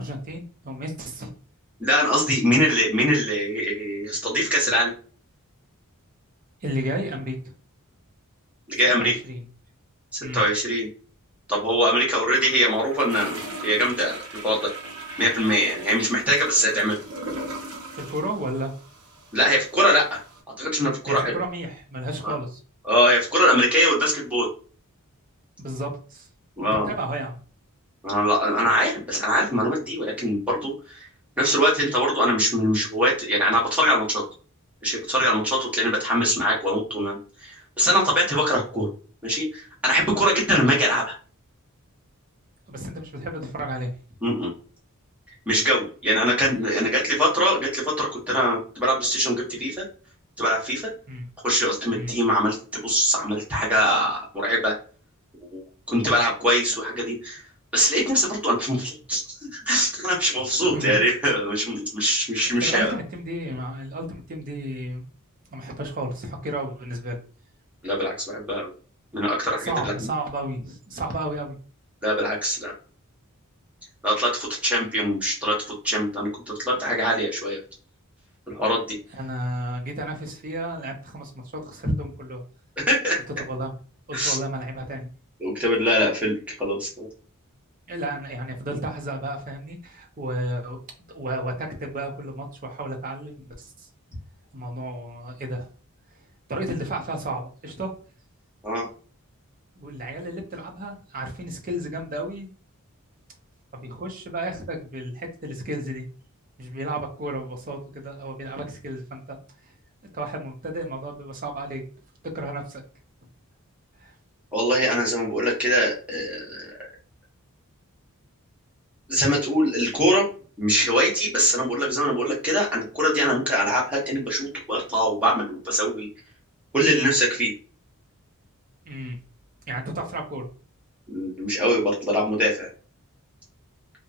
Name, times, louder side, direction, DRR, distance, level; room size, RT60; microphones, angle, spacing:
voice 1, 0.0-1.3 6.6-7.4 9.0-9.4 10.2-10.5 18.0-18.7 21.1-22.6 25.6-26.3 26.7-27.4 40.6-40.7 42.7-43.9 46.8-46.9 51.1-51.3 51.9-52.1 60.6-61.0 62.6-65.1 65.5-67.2 69.6-71.6 79.1-82.4 83.4-83.7 84.1-85.1 87.9-90.8 91.1-93.9 94.5-95.7 96.5-97.9 99.8-102.5 103.7-106.0 106.6-109.4 110.1-111.8 112.2-112.8 114.0-114.1 128.9-129.2 129.7-130.5, right 1 dB, 40° right, 2 dB, 0.6 m, -32 dB
voice 2, 1.8-4.9 8.7-9.1 10.3-10.9 11.5-14.6 15.2-16.9 19.3-20.2 20.6-21.4 22.2-22.3 22.9-24.5 26.6-26.9 28.0-31.0 31.4-34.2 34.8-38.9 39.2-41.2 44.2-44.5 45.5-49.8 50.4-50.8 51.4-52.6 52.8-54.7 55.5-57.4 57.7-62.9 67.8-68.7 69.1-69.7 72.0-72.7 74.0-75.6 75.8-77.6 78.5-79.0 82.8-83.2 84.1-84.4 85.4-87.1 98.6-98.9 114.5-116.6 119.1-120.3 120.6-126.1 126.7-127.5 131.1-132.7, equal, 5° right, -5 dB, 1.0 m, -22 dB
sound 1, 12.3-20.4, right 2 dB, 75° right, 0.8 m, -38 dB
2.8 x 2.2 x 2.4 m, 0.38 s
head